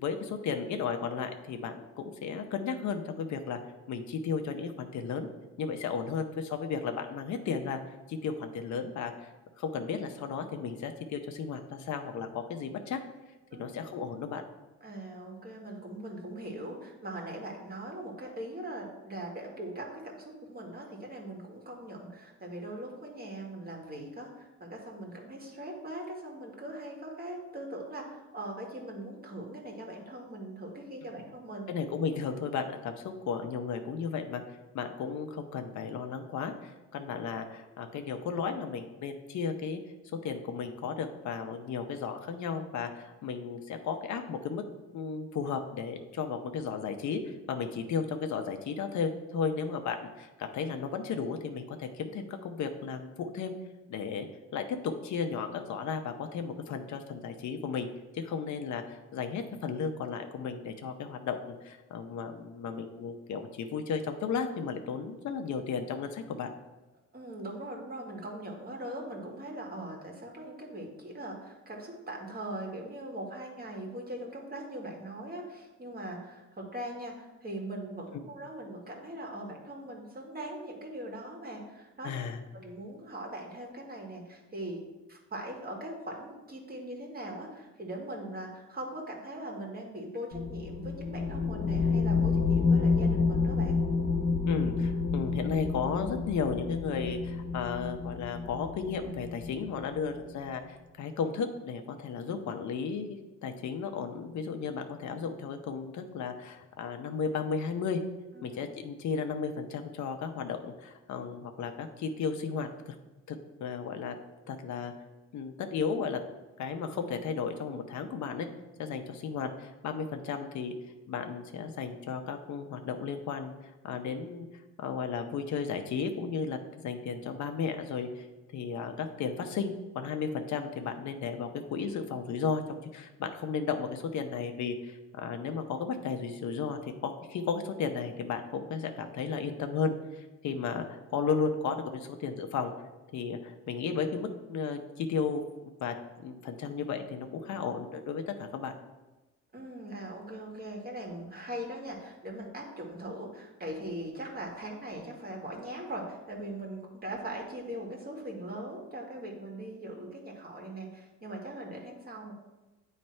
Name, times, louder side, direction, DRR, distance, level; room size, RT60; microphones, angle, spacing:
voice 1, 0.0-3.6 3.9-5.3 5.6-7.8 8.1-9.3 9.6-13.0 13.6-14.4 31.7-32.9 33.3-34.4 34.7-39.8 40.2-44.6 44.9-53.5 53.9-54.3 54.5-57.9 58.1-66.5 82.0-82.4 94.5-108.0 108.4-112.9 113.3-114.1 114.5-114.9 115.3-116.2 116.6-118.5 118.8-120.7 121.1-123.5 123.8-124.5 124.8-126.6 126.8-128.3 128.5-142.7 143.1-145.4 145.8-148.7, left 6 dB, 70° left, 6 dB, 0.8 m, -34 dB
voice 2, 14.8-31.7 67.1-82.1 82.5-84.8 85.1-93.8 108.3-108.6 149.5-162.3, right 1 dB, 30° right, 0 dB, 1.8 m, -41 dB
sound 1, 90.3-100.3, left 4 dB, 50° left, 1.1 m, -29 dB
9.1 x 3.3 x 4.4 m, 1.1 s
cardioid pair, 90°, 30 cm